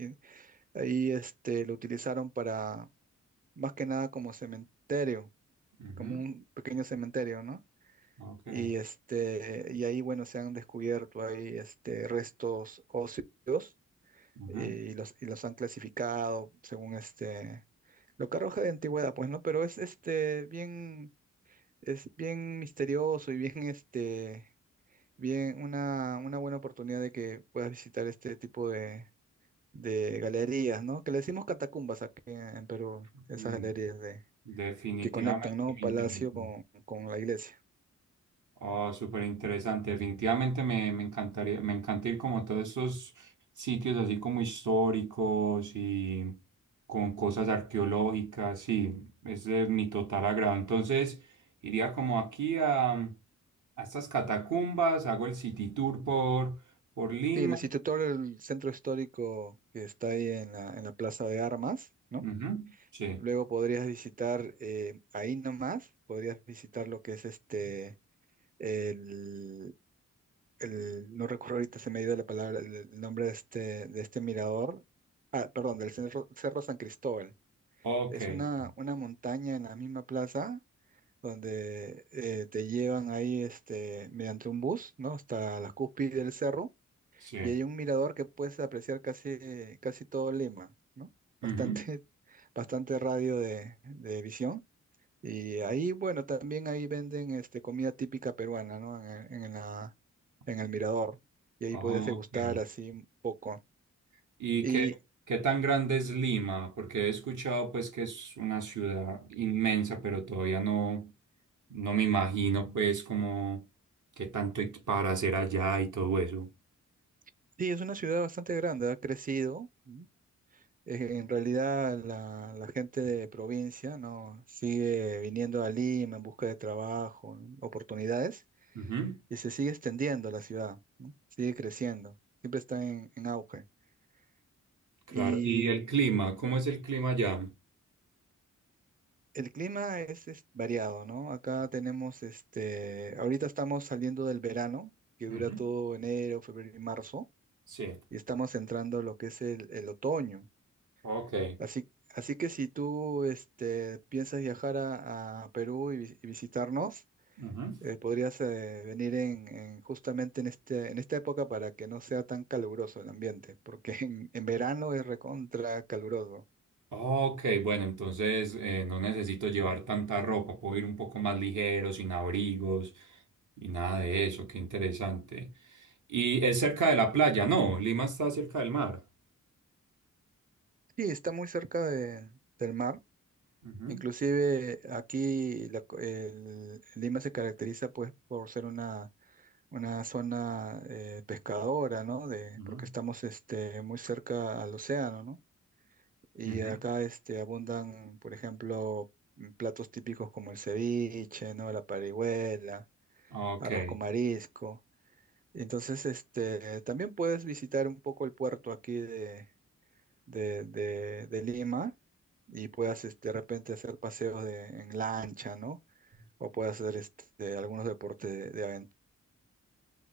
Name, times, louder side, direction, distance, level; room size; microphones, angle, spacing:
voice 1, 0.0-2.9 3.6-5.3 6.0-7.6 8.5-13.7 14.2-17.6 18.2-21.1 21.9-24.4 25.2-29.1 29.7-34.2 35.1-36.6 36.9-37.6 57.3-62.3 63.2-67.9 68.6-69.7 70.6-74.8 75.3-77.3 78.1-80.6 81.2-86.7 87.4-90.7 91.0-91.1 91.4-92.0 92.3-94.6 95.2-99.9 100.5-101.2 101.6-103.6 104.6-104.9 117.6-120.1 120.9-128.4 128.8-128.9 129.3-131.1 131.4-132.1 132.4-133.6 135.1-135.8 139.3-144.9 145.2-147.2 148.1-150.5 151.6-151.8 152.1-157.0 157.8-166.4 181.0-182.3 182.6-183.0 183.9-189.1 189.7-195.4 196.3-199.0 199.4-202.8 203.6-204.8 205.5-209.4 210.3-211.9 212.5-215.8 216.4-217.1 217.4-218.9, right 5 dB, 30° right, 0.4 m, -35 dB
voice 2, 5.8-6.2 8.2-8.7 14.4-14.8 33.4-33.7 34.5-35.5 35.8-36.5 38.6-43.3 43.6-46.4 46.9-51.2 51.6-53.1 53.8-56.6 57.0-57.6 62.2-63.2 77.8-78.4 87.2-87.5 91.4-91.9 101.7-102.6 104.4-104.9 105.3-111.1 111.7-113.6 114.2-116.5 128.8-129.2 135.1-137.5 145.3-145.6 147.7-148.0 151.0-151.6 157.4-157.8 166.9-172.9 173.6-175.5 176.1-179.0 183.6-184.0 192.6-192.9 196.4-196.8 203.3-203.9, right 5 dB, 75° right, 1.0 m, -31 dB
3.0 x 2.1 x 3.9 m
cardioid pair, 45°, 31 cm